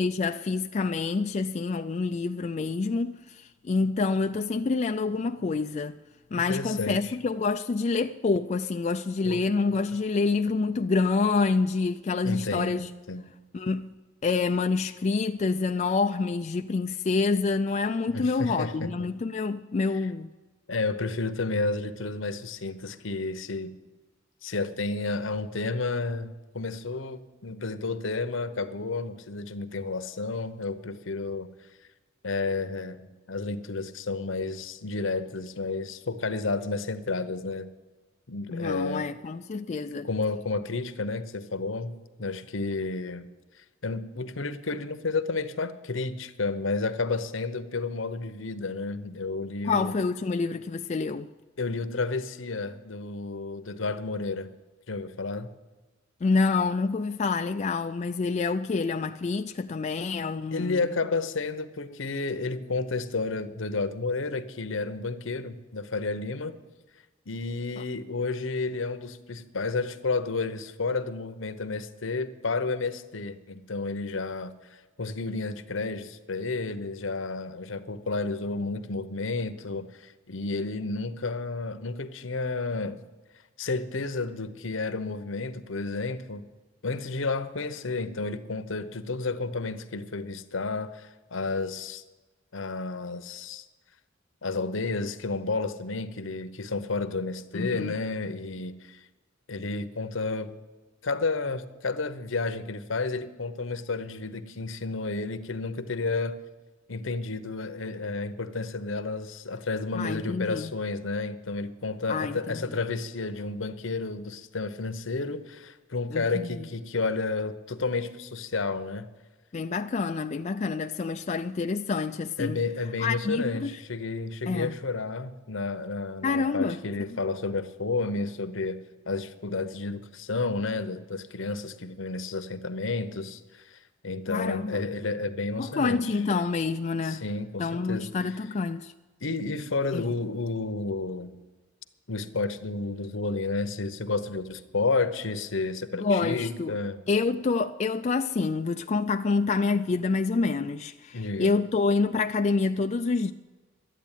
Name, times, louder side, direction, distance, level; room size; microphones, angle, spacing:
voice 1, 0.0-6.0 6.3-12.8 13.5-13.9 14.2-20.3 38.5-40.1 49.6-51.3 56.2-60.8 97.5-97.9 109.9-110.7 112.1-112.6 116.1-116.7 119.5-122.6 123.0-123.8 124.5-124.7 126.2-126.8 134.3-134.8 135.6-137.2 137.6-138.9 139.9-140.0 145.9-146.7 147.1-153.3, left 4 dB, 35° left, 0.3 m, -27 dB
voice 2, 6.5-7.0 9.2-9.4 12.2-13.3 18.1-19.1 20.7-23.7 24.4-31.5 32.2-37.7 38.3-39.0 40.0-43.2 43.8-49.9 51.6-54.5 54.9-55.5 60.5-66.6 67.3-83.0 83.6-86.4 86.8-92.0 92.5-93.7 94.4-99.0 99.5-100.5 101.0-106.4 106.9-119.1 122.4-128.8 129.0-136.2 137.0-138.4 139.2-141.3 142.1-147.0 151.1-151.5, left 3 dB, 75° left, 0.9 m, -31 dB
12.0 x 9.3 x 9.0 m
head